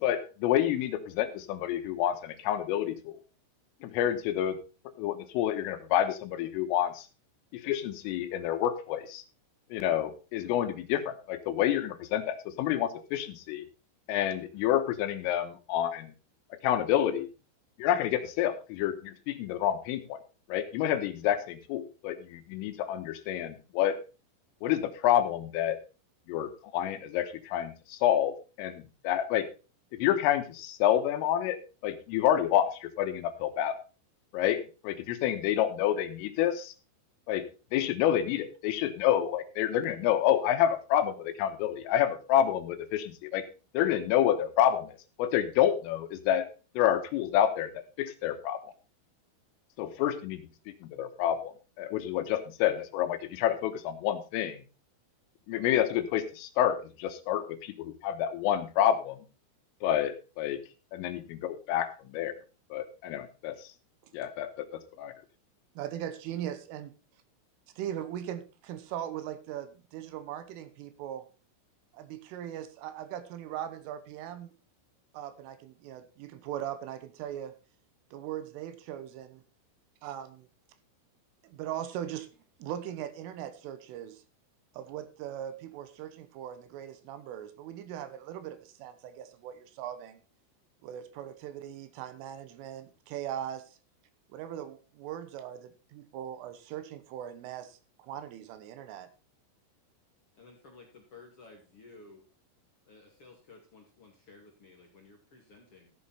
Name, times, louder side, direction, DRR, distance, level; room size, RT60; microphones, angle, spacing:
voice 1, 0.0-3.2 3.8-4.6 5.0-7.1 7.5-9.2 9.7-13.7 14.1-16.1 16.5-17.3 17.8-20.2 20.5-24.0 24.6-25.8 26.3-29.5 29.9-33.8 34.3-36.7 37.3-43.5 43.7-46.5 46.8-48.6 49.8-54.6 55.5-59.3 59.8-60.6 60.9-62.4 62.7-63.7 64.1-65.1, left 11 dB, 80° left, 9 dB, 3.7 m, -28 dB
voice 2, 65.8-66.9 67.8-71.2 71.9-74.5 75.1-77.5 78.1-79.4 80.0-80.5 81.4-82.3 82.6-84.2 84.7-90.2 90.8-93.8 94.3-94.7 95.0-99.1, right 11 dB, 80° right, 12 dB, 3.5 m, -39 dB
voice 3, 100.3-102.2 102.8-105.9, left 3 dB, 50° left, 0 dB, 1.8 m, -54 dB
14.0 x 8.7 x 4.2 m, 0.32 s
omnidirectional pair, 5.9 m